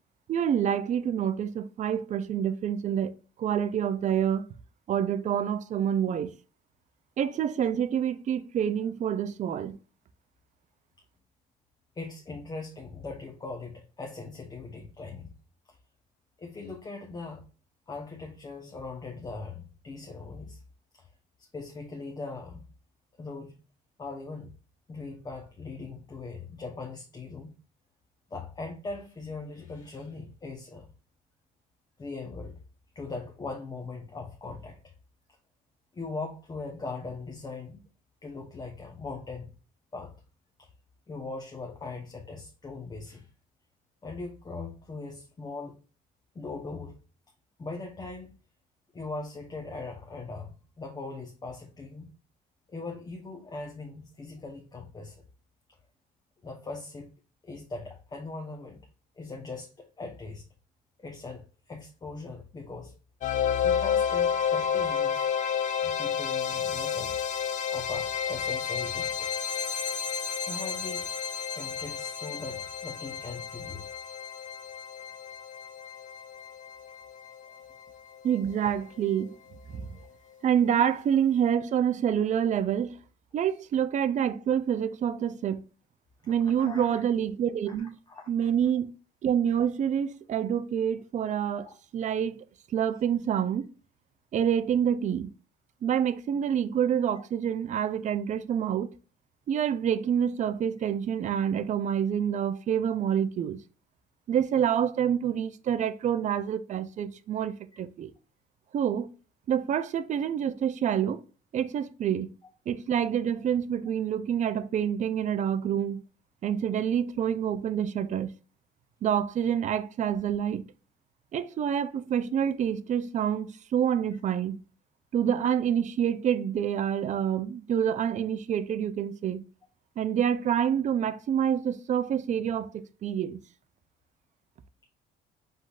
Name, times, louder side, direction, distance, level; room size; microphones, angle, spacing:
voice 1, 0.3-3.1 3.4-4.5 4.9-6.3 7.2-9.8 78.2-79.4 79.7-80.0 80.4-83.0 83.3-85.6 86.3-88.0 88.3-88.9 89.2-91.7 91.9-92.4 92.7-93.7 94.3-95.3 95.8-98.9 99.5-103.6 104.3-108.1 108.7-109.1 109.5-111.2 111.5-112.3 112.7-116.0 116.4-118.3 119.0-120.6 121.3-124.6 125.1-129.4 130.0-133.4, right 9 dB, 45° right, 0.5 m, -27 dB
voice 2, 11.9-15.3 15.7-15.8 16.4-17.5 17.9-20.6 20.9-21.1 21.4-22.7 23.2-23.6 24.0-24.5 24.9-27.5 28.3-30.9 32.0-32.6 32.9-34.9 35.9-37.8 38.2-39.5 39.9-40.1 40.6-40.7 41.1-43.3 44.0-45.8 46.3-47.0 47.6-48.3 48.9-52.1 52.7-55.2 56.4-57.1 57.4-58.8 59.2-60.4 61.0-62.9 63.6-65.3 65.8-67.2 67.7-69.3 70.5-71.1 71.5-73.9 78.6-78.7 79.9-80.0 86.2-87.1 87.7-88.2 91.6-91.7, left 3 dB, 25° left, 0.9 m, -40 dB
sound 1, 63.2-78.2, left 8 dB, 45° left, 0.6 m, -31 dB
5.2 x 3.8 x 2.4 m
cardioid pair, 110°, 17 cm